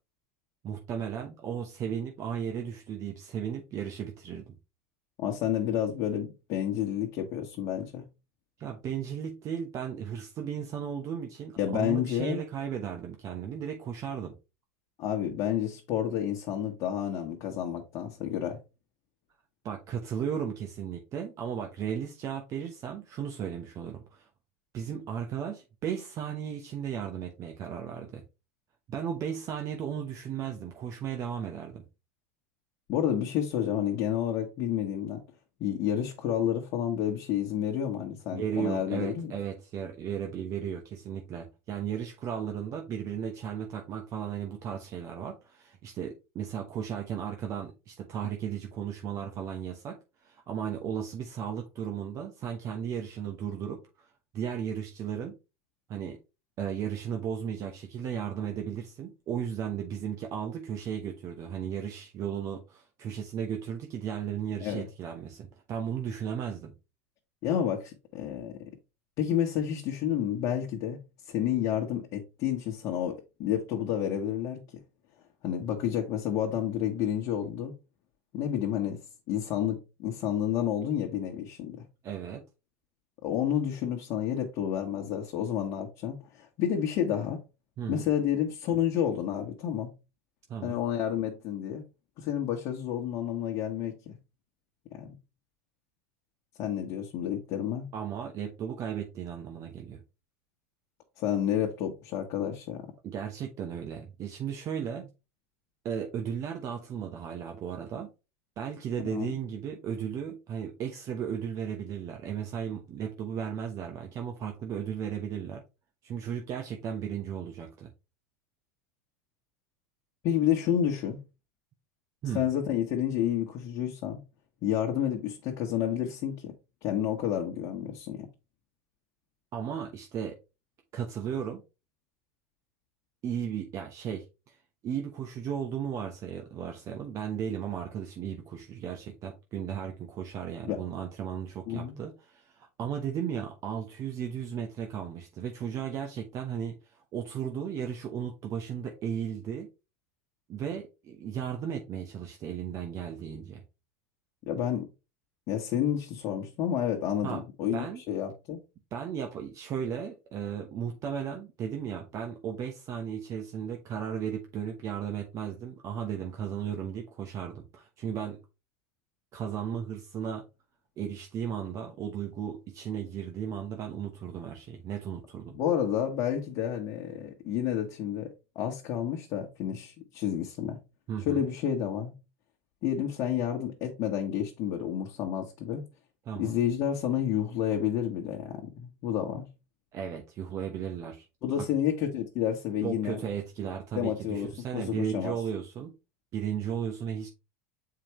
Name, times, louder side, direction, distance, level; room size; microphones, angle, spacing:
voice 1, 0.6-4.6 8.6-14.3 19.6-24.3 24.7-28.2 28.9-31.8 38.3-50.0 50.2-55.3 55.9-56.2 56.6-66.7 82.0-82.4 87.8-88.1 90.5-90.8 97.9-100.0 103.0-105.1 105.8-108.1 108.6-115.6 116.0-117.9 122.2-122.4 129.5-130.4 130.9-131.6 133.2-134.6 134.8-149.7 150.5-153.6 157.2-157.4 157.7-158.0 158.9-168.4 169.3-170.4 171.0-175.5 181.1-181.5 186.3-186.6 189.9-191.3 191.6-191.7 192.8-195.9 196.3-197.3, right 8 dB, 40° right, 1.1 m, -35 dB
voice 2, 5.2-8.0 11.6-12.4 15.0-18.6 32.9-35.2 35.6-39.3 64.6-64.9 67.4-68.7 69.2-71.0 71.2-74.6 75.4-77.7 78.3-79.0 79.3-81.8 83.2-87.4 87.9-89.9 90.6-91.8 92.2-94.2 94.9-95.1 96.6-97.9 101.2-102.9 109.1-109.4 120.2-121.2 122.3-124.2 124.6-126.5 126.8-128.3 140.7-140.8 141.7-142.0 154.5-154.9 155.5-158.6 175.5-180.8 181.2-182.1 182.8-185.8 186.3-189.5 191.4-193.2 193.9-195.3, left 10 dB, 50° left, 1.3 m, -30 dB
7.3 x 4.8 x 3.1 m
hypercardioid pair, 95°, 8 cm